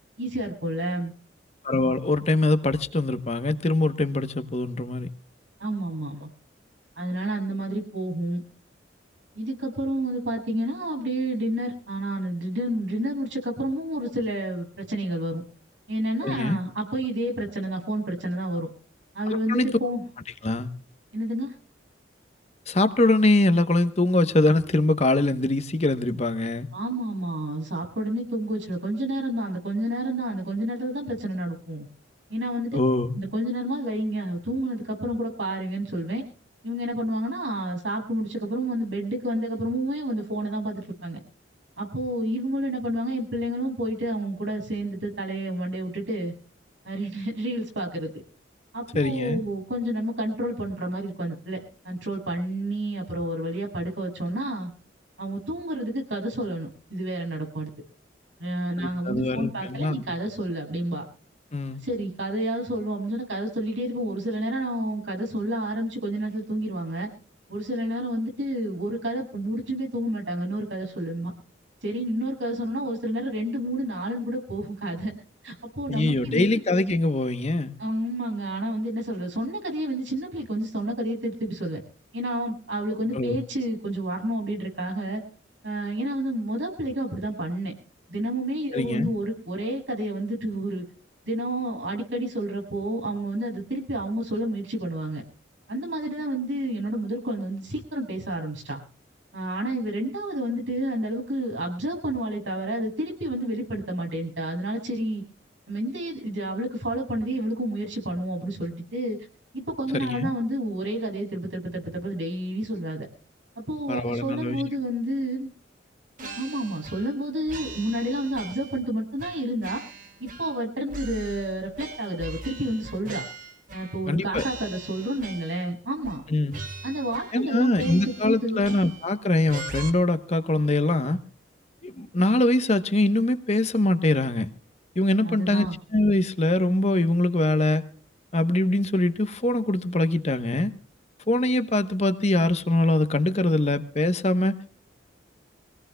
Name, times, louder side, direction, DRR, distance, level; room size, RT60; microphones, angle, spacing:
voice 1, 0.2-1.1 5.6-6.3 7.0-8.4 9.3-15.4 15.9-18.7 19.1-20.0 21.1-21.5 26.7-31.9 32.3-32.8 33.1-36.2 36.6-41.2 41.8-46.3 46.8-48.1 48.7-54.7 55.2-57.7 58.4-61.0 61.8-67.1 67.5-71.3 71.8-75.1 75.4-76.5 77.8-81.8 82.1-85.2 85.6-87.7 88.1-90.8 91.2-95.2 95.7-98.8 99.3-105.2 105.7-109.2 109.5-113.1 113.5-115.5 116.4-119.8 120.2-123.2 123.7-126.2 126.8-128.0 128.2-128.7 135.2-135.8, right 1 dB, 90° right, 2 dB, 6.9 m, -30 dB
voice 2, 1.6-5.1 16.2-16.6 19.3-19.7 20.4-20.7 22.7-26.7 32.7-33.2 48.9-49.4 58.8-60.1 61.5-61.8 75.9-77.7 83.1-83.4 88.7-89.1 109.9-110.3 113.9-114.6 124.1-124.4 126.3-126.6 127.3-131.2 131.8-134.5 134.9-137.9 138.3-140.7 141.3-144.5, left 2 dB, 35° left, 10 dB, 1.0 m, -23 dB
sound 1, 116.2-117.2 117.5-118.8 119.2-120.6 120.9-124.1 124.3-125.7 126.0-126.2 126.5-127.5 127.8-129.1 129.5-129.9, right 3 dB, 45° right, 2.3 m, -40 dB
26.0 x 17.5 x 2.3 m, 0.42 s
head